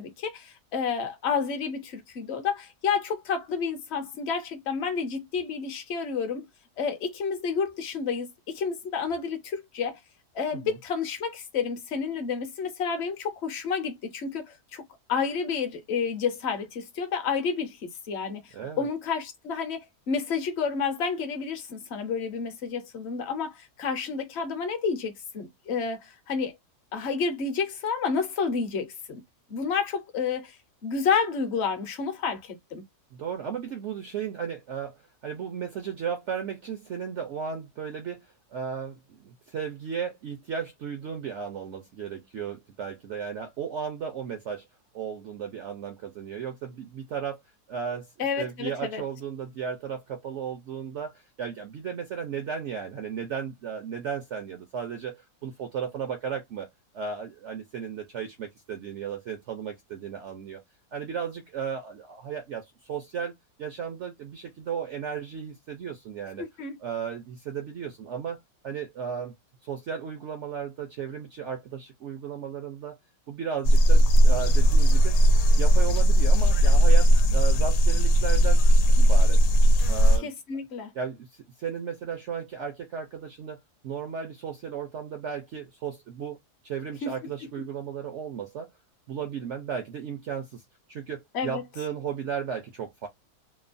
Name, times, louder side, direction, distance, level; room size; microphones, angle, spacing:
voice 1, 0.0-6.5 6.8-10.0 10.3-14.8 15.1-26.6 26.9-29.2 29.5-30.6 30.8-32.8 48.2-49.0 66.4-66.8 80.2-80.9 87.0-87.1 91.3-91.6, left 5 dB, 55° left, 0.9 m, -30 dB
voice 2, 18.5-18.9 33.1-44.7 44.9-47.4 47.7-48.1 48.4-56.7 56.9-60.6 60.9-63.3 63.6-66.4 66.8-68.4 68.6-69.3 69.6-73.0 73.3-75.2 75.6-78.6 79.0-79.4 79.9-80.3 80.9-86.4 86.6-88.7 89.1-90.6 90.9-93.1, right 7 dB, 65° right, 0.7 m, -35 dB
sound 1, 73.6-80.2, right 1 dB, 85° left, 1.1 m, -18 dB
3.0 x 2.0 x 2.5 m
omnidirectional pair, 1.7 m